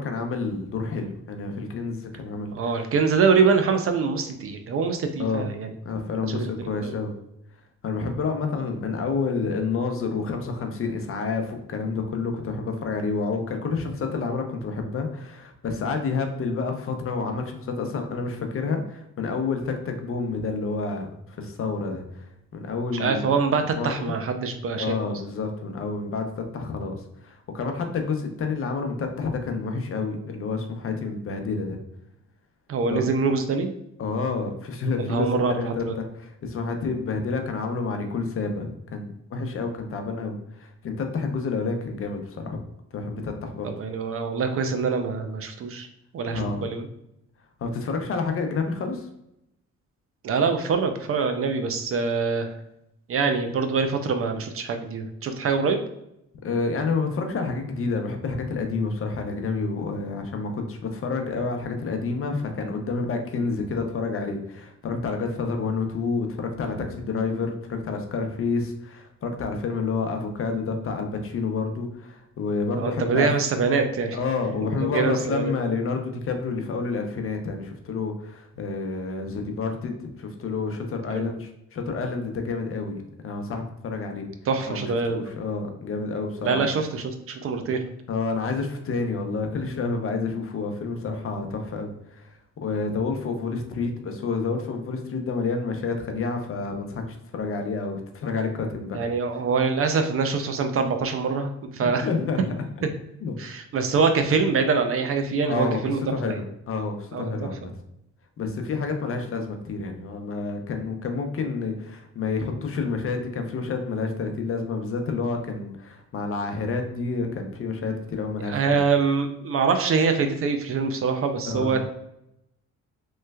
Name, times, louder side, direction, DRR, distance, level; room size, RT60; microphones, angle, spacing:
voice 1, 0.0-2.9 5.2-5.5 5.8-7.1 7.8-22.3 22.5-23.3 23.8-24.1 24.8-31.8 32.9-33.0 34.0-42.6 42.9-43.7 46.3-46.7 47.6-49.1 56.4-73.3 74.1-83.0 83.2-84.3 84.7-86.6 88.1-99.1 101.8-102.7 103.2-103.4 105.5-107.7 108.4-118.8 121.5-121.8, left 4 dB, 45° left, 5 dB, 0.6 m, -29 dB
voice 2, 2.5-5.7 6.3-6.5 6.8-7.0 22.9-24.9 32.7-33.7 35.0-35.9 43.6-45.9 46.1-46.9 50.2-52.5 53.1-55.8 72.7-74.2 74.8-75.5 81.1-81.3 84.5-85.3 86.4-87.8 98.9-102.1 103.4-106.0 107.1-107.3 118.4-121.8, right 5 dB, 50° right, 7 dB, 0.5 m, -24 dB
3.1 x 3.1 x 2.2 m, 0.82 s
cardioid pair, 90°, 30 cm